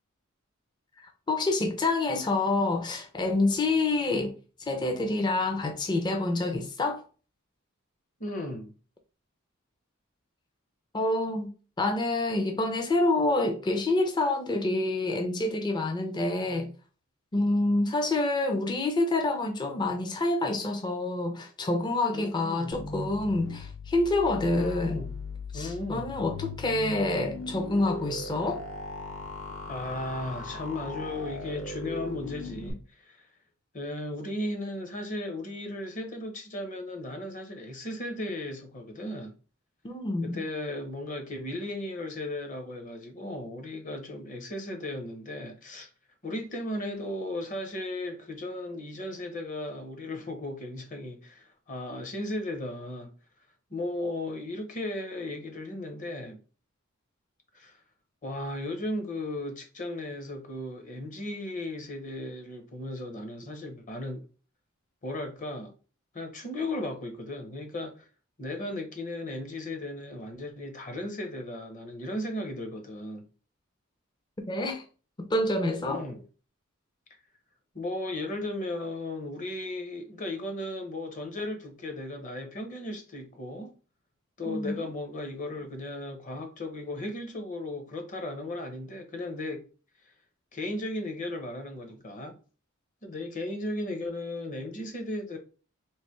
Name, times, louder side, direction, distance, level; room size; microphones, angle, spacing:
voice 1, 1.3-7.0 10.9-11.5 11.8-16.7 17.3-25.0 25.5-28.6 39.8-40.4 74.5-74.8 75.3-76.0 84.4-84.8, left 2 dB, 20° left, 0.4 m, -27 dB
voice 2, 8.2-8.7 22.1-22.7 24.5-25.1 25.5-26.1 29.7-33.2 33.7-39.3 40.2-45.9 46.2-53.1 53.7-56.4 57.5-57.8 58.2-64.2 65.0-65.7 66.1-68.1 68.4-73.2 75.9-76.2 77.7-83.7 84.4-89.6 90.5-92.3 93.0-95.4, left 1 dB, 40° left, 0.8 m, -36 dB
sound 1, 22.7-32.7, left 3 dB, 70° left, 1.0 m, -39 dB
3.2 x 2.5 x 4.4 m
head